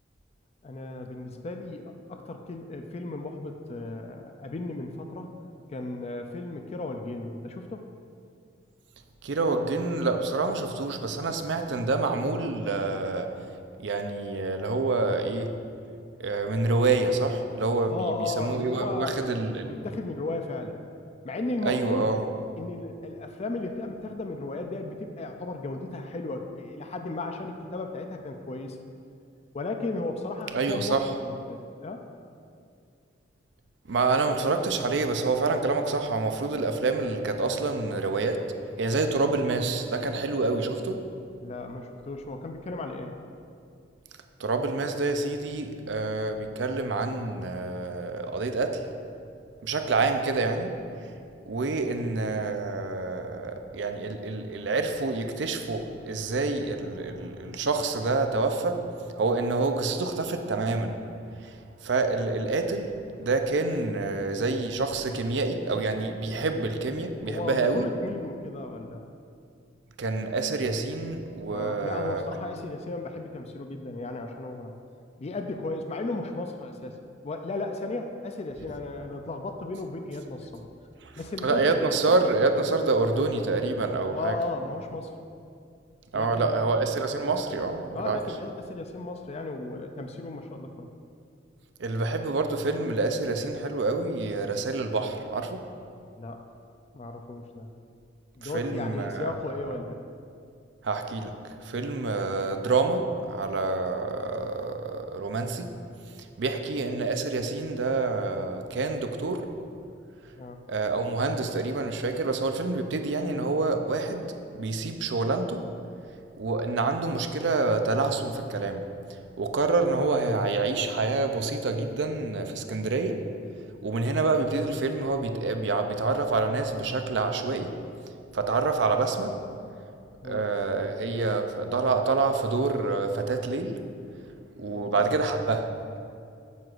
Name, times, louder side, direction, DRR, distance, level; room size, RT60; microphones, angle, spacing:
voice 1, 0.6-5.3 5.7-7.8 17.9-20.8 21.2-22.1 22.6-28.8 29.5-32.1 37.5-37.7 41.4-43.1 67.2-69.1 71.5-74.8 75.2-77.0 77.2-80.7 81.2-81.8 84.1-85.1 86.1-86.6 87.9-90.9 96.2-96.4 96.9-97.7 98.4-100.0 106.5-106.7 110.4-110.6 130.2-130.5 134.7-135.1, left 2 dB, 35° left, 5 dB, 0.4 m, -35 dB
voice 2, 9.2-13.3 13.8-15.5 16.2-19.8 21.6-22.3 30.5-31.0 33.9-38.5 38.8-41.0 44.4-48.8 49.6-50.7 51.5-60.9 61.4-62.9 63.2-67.9 70.0-72.3 81.0-81.1 81.4-84.4 86.1-88.2 91.8-95.6 98.4-99.3 100.8-101.3 101.6-105.7 106.4-109.4 110.7-114.3 114.5-115.6 116.4-118.8 119.4-123.2 123.8-127.7 128.3-129.3 130.2-133.8 134.6-135.7, right 3 dB, 65° right, 6 dB, 0.6 m, -27 dB
9.3 x 7.8 x 2.5 m, 2.4 s
head